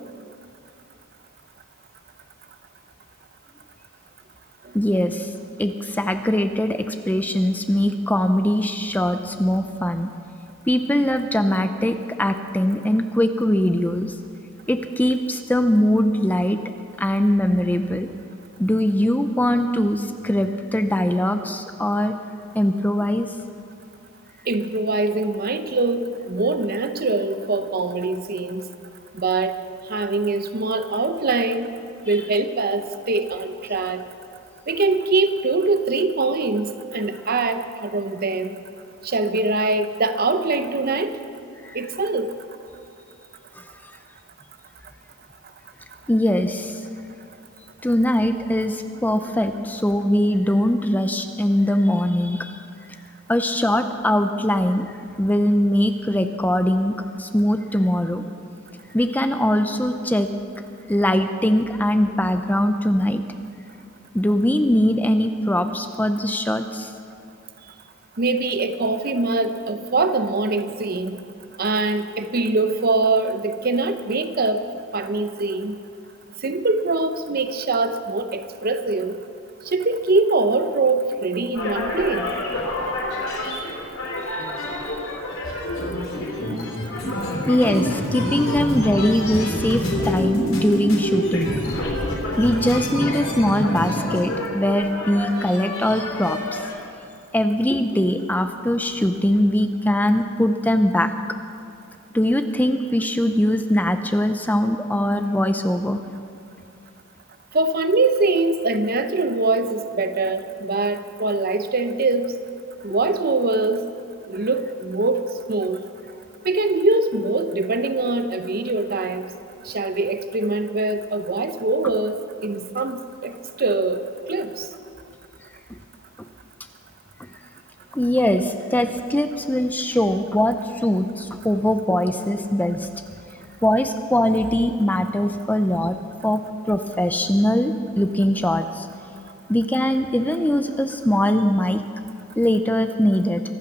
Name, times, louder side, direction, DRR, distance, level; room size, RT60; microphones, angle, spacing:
voice 1, 4.7-5.3 5.6-10.1 10.7-14.1 14.7-16.6 17.0-18.1 18.6-22.1 22.5-23.3 41.6-41.8 43.6-43.7 46.1-46.8 47.8-52.6 53.3-54.9 55.2-58.2 58.9-60.3 60.9-63.2 64.1-66.9 84.3-85.2 87.5-91.6 92.4-96.7 97.3-101.1 102.1-106.0 125.7-125.8 126.2-126.3 127.2-127.3 127.9-132.9 133.6-136.0 136.2-136.4 136.7-138.9 139.5-141.8 142.4-143.4, left 1 dB, 10° left, 8 dB, 0.5 m, -21 dB
voice 2, 24.5-28.7 29.1-29.6 29.9-31.7 32.1-34.0 34.7-38.6 39.0-41.2 41.7-42.3 68.2-71.2 71.6-74.6 74.9-75.8 76.4-79.2 79.7-82.3 107.5-112.3 112.8-113.8 114.3-115.8 116.4-119.3 119.6-124.0 124.3-124.7, right 3 dB, 45° right, 9 dB, 0.7 m, -23 dB
sound 1, 81.5-96.7, left 1 dB, 70° left, 3.7 m, -27 dB
24.5 x 8.8 x 6.2 m, 2.5 s
head